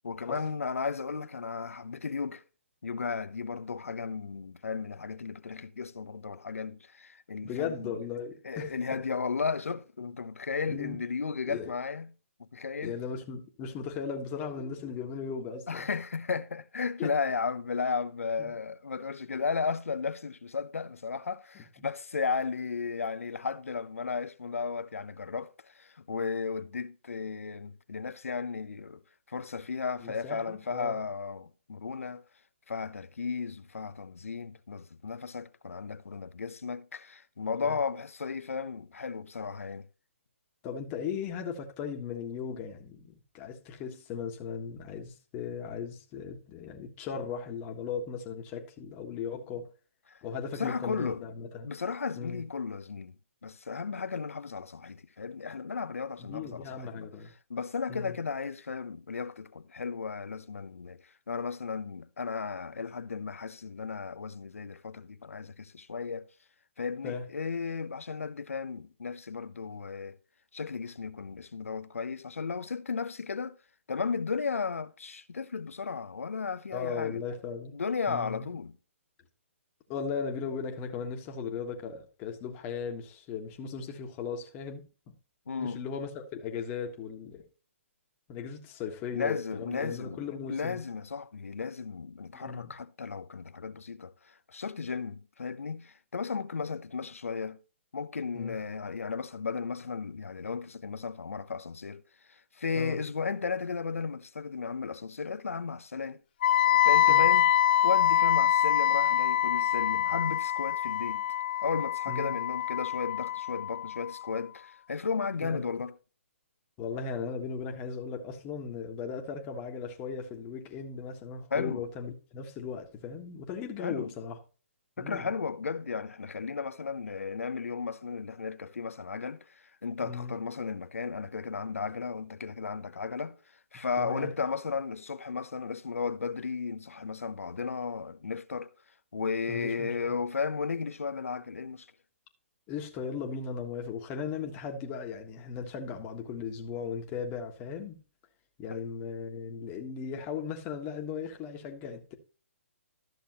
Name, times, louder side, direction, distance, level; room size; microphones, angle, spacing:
voice 1, 0.0-2.4 2.8-7.9 8.4-12.1 12.4-13.0 15.7-29.0 29.3-32.2 32.7-39.9 50.1-50.2 50.5-51.2 51.6-53.1 53.4-57.1 57.5-61.0 61.3-66.2 66.8-70.2 70.5-73.6 73.9-77.2 77.7-78.8 85.5-85.8 89.1-97.6 97.9-102.0 102.3-106.2 106.7-107.5 107.8-111.2 111.6-116.0 121.5-121.9 123.8-124.1 125.0-133.4 133.7-138.7 139.1-141.9 148.7-148.8, left 5 dB, 85° left, 0.8 m, -34 dB
voice 2, 7.4-8.7 10.7-11.0 11.4-11.7 12.8-15.9 17.0-17.1 18.4-18.5 21.5-21.6 30.0-31.0 37.6-37.8 40.6-49.7 50.2-51.7 52.1-52.4 56.2-57.3 57.9-58.2 67.0-67.2 76.7-77.7 78.1-78.6 79.9-85.1 85.6-87.4 88.3-90.8 92.3-92.7 98.3-98.6 102.8-103.0 107.1-107.3 112.1-112.3 115.4-115.6 116.8-124.4 125.0-125.3 130.0-130.3 133.7-134.3 139.5-140.2 142.7-148.0 148.6-152.1, left 6 dB, 25° left, 1.5 m, -37 dB
Wind instrument woodwind instrument, 106.4-114.3, left 10 dB, 45° left, 0.6 m, -25 dB
13.0 x 6.7 x 3.0 m
hypercardioid pair, 145°, 7 cm